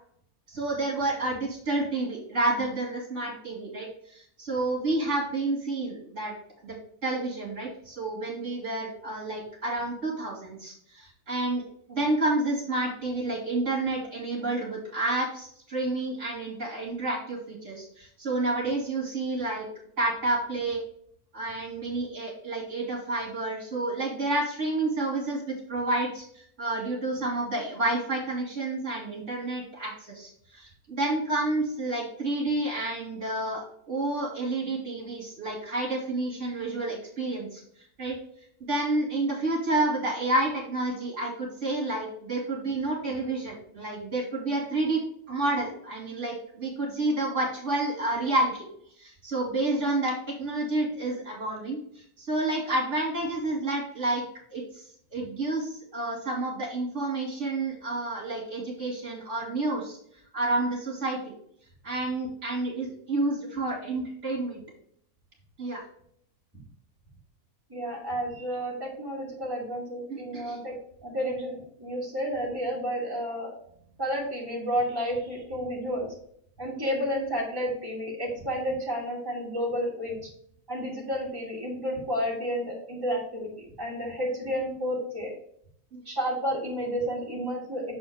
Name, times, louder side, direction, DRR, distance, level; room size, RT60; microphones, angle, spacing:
voice 1, 0.5-6.3 6.6-6.7 7.0-11.6 11.9-19.7 20.0-20.8 21.3-37.6 38.0-38.2 38.7-45.0 45.3-48.7 49.0-54.2 54.5-54.8 55.1-60.0 60.3-61.3 61.8-64.6 65.6-65.8 70.1-70.6 85.9-86.0, right 2 dB, 55° right, -3 dB, 2.4 m, -29 dB
voice 2, 67.7-73.5 74.0-76.1 76.6-80.3 80.7-85.3 86.1-87.8, equal, 15° right, -4 dB, 2.2 m, -31 dB
6.7 x 4.3 x 4.8 m, 0.66 s
omnidirectional pair, 1.5 m